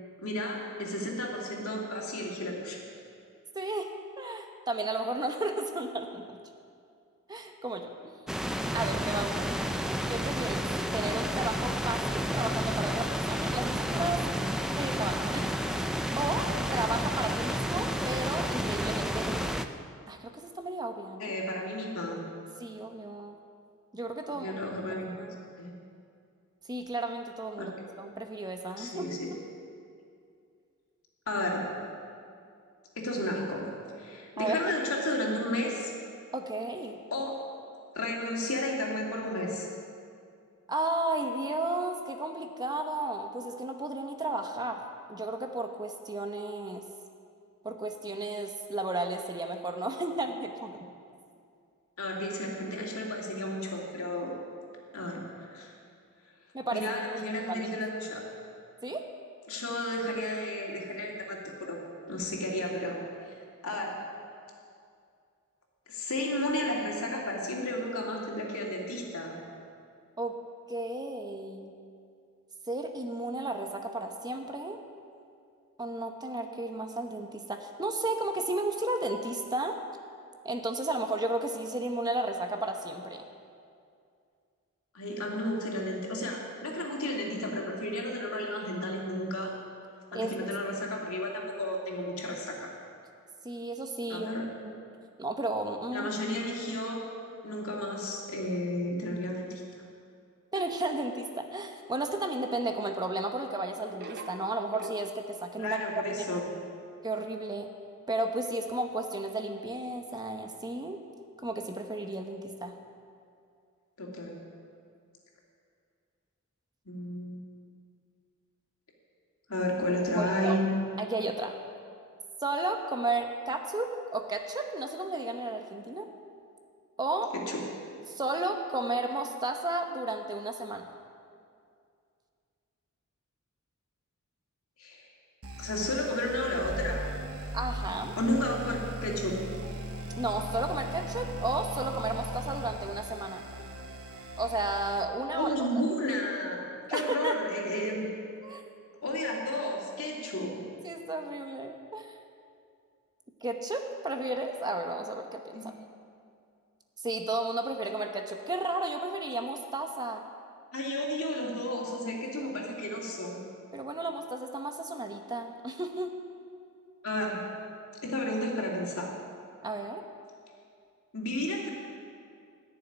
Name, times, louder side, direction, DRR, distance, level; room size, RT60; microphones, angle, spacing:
voice 1, 0.2-2.8 21.2-22.2 24.3-25.3 25.6-25.7 27.6-27.8 28.8-29.3 31.3-31.7 33.0-33.7 33.9-35.9 37.1-37.4 37.9-39.7 52.0-54.3 54.9-55.7 56.7-58.2 59.5-61.8 62.1-63.0 63.2-63.3 63.6-64.0 65.9-69.4 84.9-89.5 90.1-92.7 94.1-94.4 95.9-97.0 97.4-99.6 105.6-106.5 114.0-114.4 116.9-117.4 119.5-120.6 127.3-127.6 134.8-135.1 135.6-137.0 138.2-139.4 145.3-148.1 149.0-150.6 155.5-155.8 160.7-163.4 167.0-167.5 168.0-169.1 171.1-171.7, left 1 dB, 75° left, -1 dB, 2.6 m, -32 dB
voice 2, 3.5-3.9 4.2-6.4 7.3-8.2 8.7-9.5 10.1-10.7 10.9-14.2 14.7-15.9 16.1-19.5 20.1-21.4 22.6-23.4 23.9-24.6 25.2-25.4 26.7-29.4 34.4-34.6 36.3-37.0 40.7-46.9 47.6-50.9 56.5-56.8 57.5-57.7 58.8-59.0 70.2-70.3 70.7-71.7 72.7-74.8 75.8-79.8 80.4-83.2 90.1-90.3 93.4-94.3 94.6-94.8 95.2-96.1 100.5-105.8 106.2-106.3 107.0-107.7 108.1-111.0 111.4-112.8 120.2-120.6 121.0-121.5 122.4-126.1 127.0-127.3 128.1-130.9 137.5-138.2 140.2-143.4 144.4-145.5 146.9-147.3 148.4-148.6 150.8-152.2 153.4-155.8 157.0-160.2 163.7-166.1 169.6-170.0, right 2 dB, 20° right, 5 dB, 0.9 m, -33 dB
sound 1, 8.3-19.7, equal, ahead, 0.5 m, -31 dB
sound 2, 100.5-101.6 103.9-105.0, right 3 dB, 50° right, 0.8 m, -44 dB
sound 3, 135.4-145.0, right 1 dB, 80° right, 1.3 m, -39 dB
14.5 x 6.9 x 10.0 m, 2.3 s
head